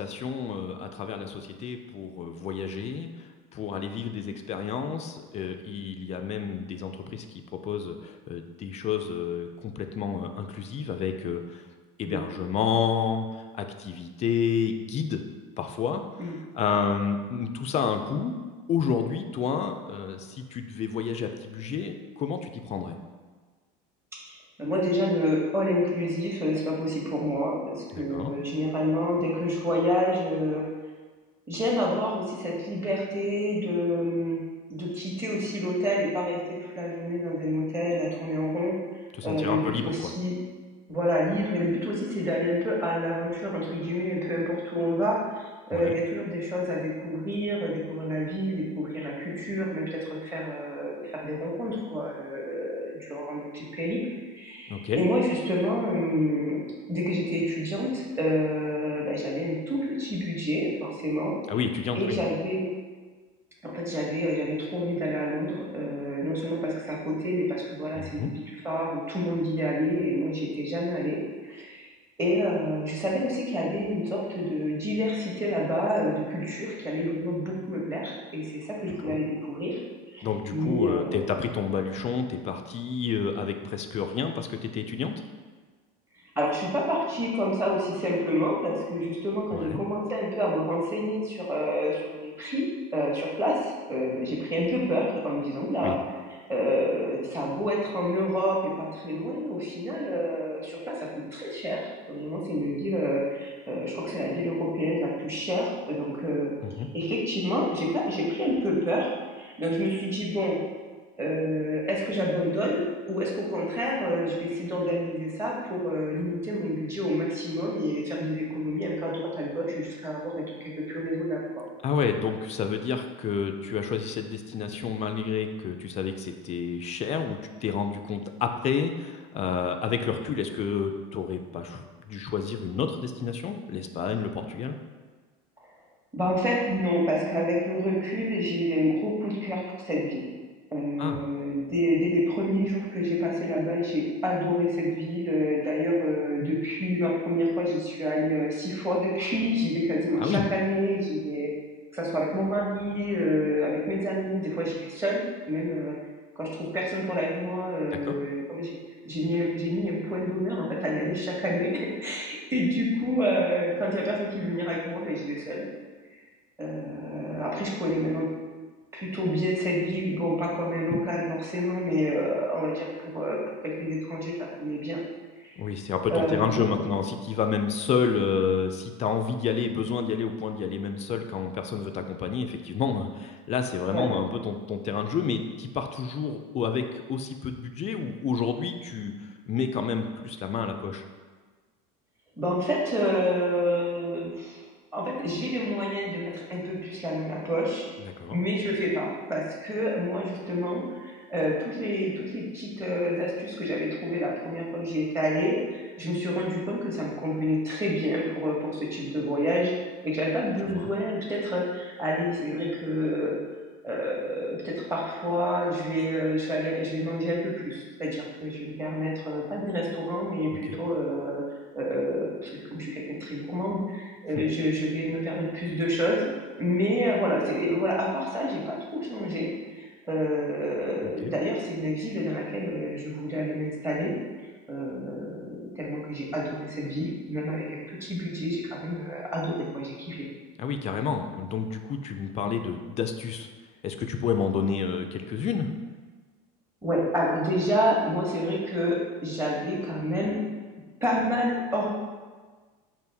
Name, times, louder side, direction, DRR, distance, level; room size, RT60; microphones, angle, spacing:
voice 1, 0.0-7.3 7.5-11.6 12.0-13.3 13.5-15.2 15.6-18.3 18.7-23.0 27.9-28.3 39.1-40.1 45.7-45.9 54.7-55.0 61.5-62.2 67.9-68.3 79.0-79.2 80.2-85.2 89.5-89.8 95.8-96.0 106.6-106.9 121.8-134.8 141.0-141.2 150.2-150.4 158.0-158.2 170.9-171.0 175.6-191.0 198.0-198.4 210.7-210.9 220.5-220.8 224.4-224.5 231.2-231.3 240.6-243.5 243.8-245.7, left 7 dB, 35° left, 6 dB, 0.4 m, -30 dB
voice 2, 24.6-30.6 31.5-34.4 34.7-38.7 39.2-40.3 40.9-56.6 56.9-61.3 61.9-62.6 63.6-71.9 72.2-79.8 80.1-81.2 86.4-92.6 92.9-96.0 96.5-110.6 111.2-121.4 136.1-140.3 140.7-151.5 151.9-155.2 155.5-155.9 156.4-158.8 159.0-165.7 166.6-168.3 168.9-175.0 175.4-175.5 176.1-176.8 183.9-184.1 192.4-194.6 194.9-197.9 198.3-209.7 210.0-213.3 213.8-221.4 221.7-226.3 226.6-229.5 229.7-234.1 234.7-240.2 246.8-250.4 251.0-251.9, equal, 10° right, -3 dB, 1.1 m, -28 dB
5.2 x 2.5 x 3.4 m, 1.4 s
supercardioid pair, 115°, 20 cm